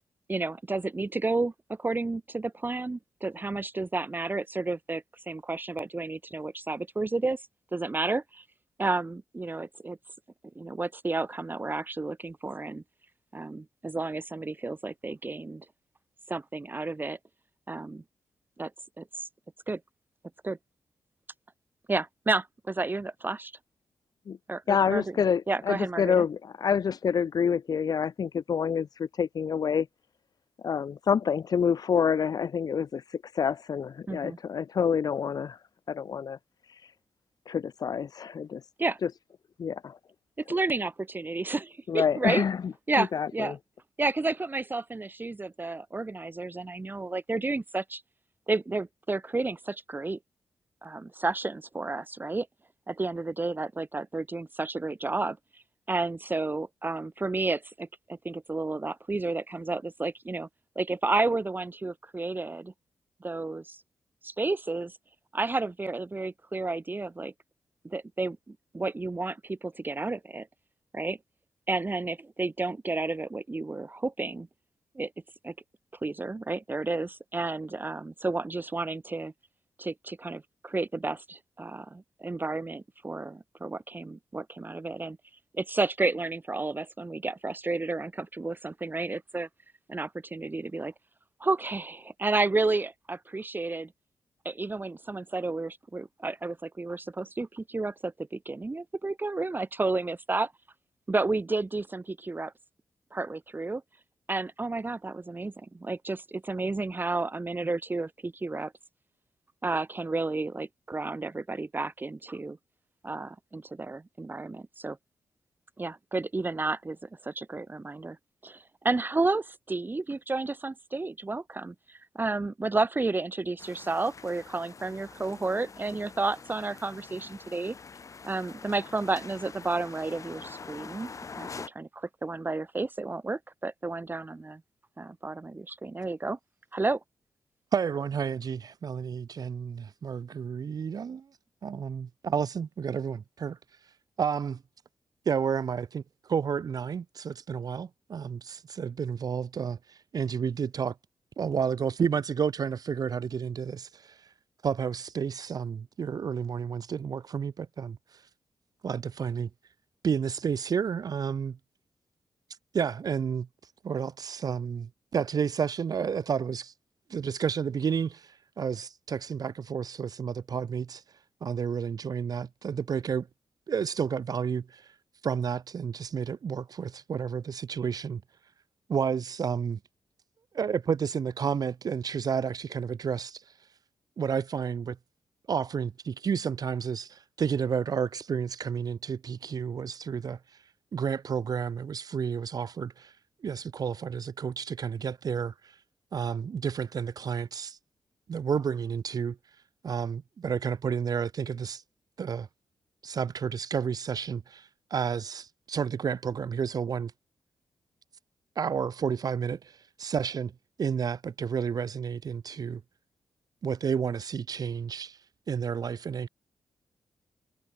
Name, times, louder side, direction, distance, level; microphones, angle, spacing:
voice 1, 0.3-7.4 7.7-8.4 8.8-10.0 10.5-12.8 13.3-15.6 16.3-17.2 17.7-18.0 18.6-18.7 19.0-19.3 19.7-19.8 20.4-20.6 21.9-23.5 24.5-25.2 25.5-26.2 34.1-34.4 38.8-39.0 40.5-42.5 42.9-43.5 44.0-48.0 48.5-50.2 50.8-52.5 52.9-55.4 55.9-60.5 60.8-62.7 63.2-63.8 64.2-64.9 65.3-67.3 67.8-70.5 70.9-71.2 71.7-74.5 74.9-75.1 75.4-75.5 76.0-79.3 79.8-85.2 85.5-89.5 89.9-90.9 91.4-93.9 94.4-100.5 101.1-102.5 103.1-103.8 104.3-108.7 109.6-112.6 113.0-115.0 115.8-118.2 118.4-127.7 128.2-134.6 135.0-136.4 136.7-137.0, right 3 dB, 25° right, 6.2 m, -31 dB
voice 2, 24.7-29.9 30.6-35.6 35.9-36.4 36.6-36.9 37.5-38.6 39.6-40.0 41.9-43.6, left 7 dB, 65° left, 3.1 m, -27 dB
sound 1, 123.6-131.7, left 5 dB, 45° left, 5.3 m, -45 dB
voice 3, 137.7-141.3 141.6-144.6 145.2-151.0 151.4-154.3 154.6-158.3 158.8-159.5 160.0-161.6 162.7-166.7 167.1-171.0 171.4-173.3 173.7-174.9 175.2-178.2 178.9-179.8 180.5-183.7 184.2-185.0 185.5-193.2 193.4-195.8 196.1-197.8 198.3-199.4 199.8-201.8 202.2-202.5 203.0-207.1 208.5-210.5 210.8-212.8 213.6-216.3, right 7 dB, 60° right, 1.4 m, -31 dB
cardioid pair, 80°, 7 cm